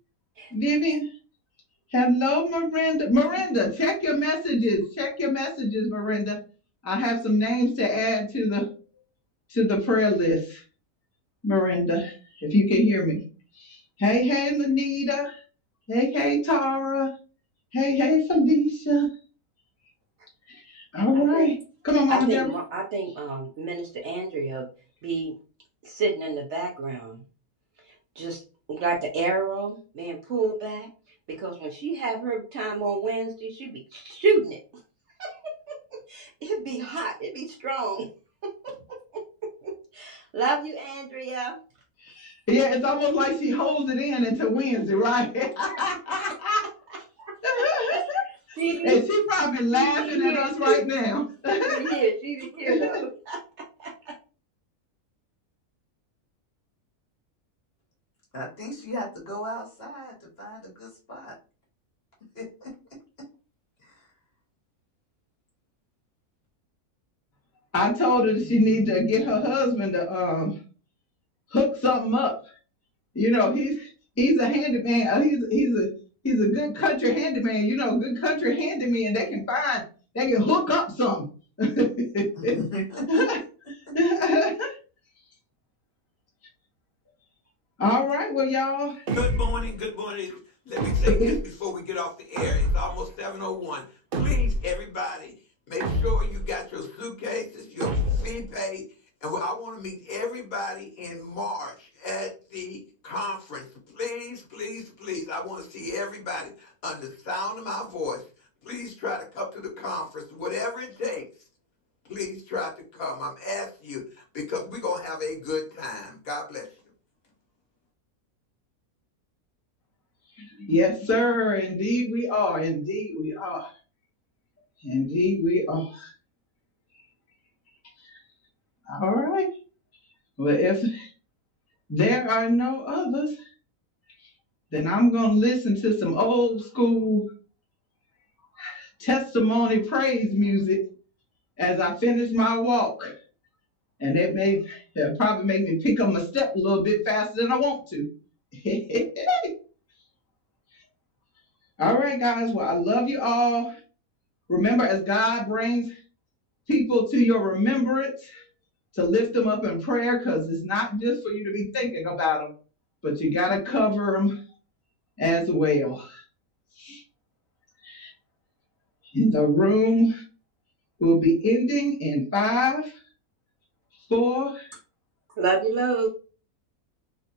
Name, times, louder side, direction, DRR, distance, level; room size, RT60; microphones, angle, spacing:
voice 1, 0.5-1.1 1.9-6.4 6.8-8.6 9.5-10.6 11.4-13.2 13.6-15.4 15.9-17.1 17.7-19.1 20.5-21.5 21.8-22.5 42.0-46.6 47.4-48.2 48.8-52.0 52.6-53.0 67.7-70.6 71.5-72.3 73.1-73.9 74.2-75.9 76.2-79.8 80.1-81.2 81.6-81.8 82.1-82.5 83.1-83.4 83.9-84.7 87.8-89.0 91.2-91.3 120.4-123.7 124.8-126.1 128.9-129.5 130.4-131.1 131.9-133.3 134.7-137.2 138.6-140.8 141.6-143.1 144.0-148.0 148.6-149.5 151.8-153.8 154.5-155.9 156.7-158.4 158.9-162.5 163.0-164.4 165.2-166.2 166.8-167.0 167.8-168.1 169.1-170.2 171.0-172.9 174.1-174.7, left 1 dB, 15° left, -3 dB, 0.7 m, -24 dB
voice 2, 21.1-21.4 22.1-24.7 25.0-25.3 25.8-27.2 28.2-28.4 28.7-30.9 31.3-34.6 35.2-38.1 38.4-39.2 39.6-41.6 45.6-45.8 46.1-46.7 47.2-48.0 48.6-49.0 49.7-50.8 51.5-54.2 175.4-176.1, right 3 dB, 65° right, 1 dB, 0.7 m, -28 dB
voice 3, 58.3-61.3 62.3-62.7 63.2-63.3 63.8-64.1 82.3-83.3 83.6-84.0, left 1 dB, 45° left, -3 dB, 1.5 m, -35 dB
voice 4, 89.1-90.4 90.7-91.3 91.6-93.8 94.1-95.3 95.7-98.8 99.2-108.2 108.6-111.2 112.0-116.7, left 3 dB, 70° left, 0 dB, 1.5 m, -33 dB
sound 1, 89.1-89.7 90.8-91.4 92.4-93.0 94.1-94.8 95.8-96.5 97.8-98.4, left 1 dB, 85° right, 0.4 m, -25 dB
3.3 x 2.4 x 2.7 m, 0.35 s
omnidirectional pair, 1.6 m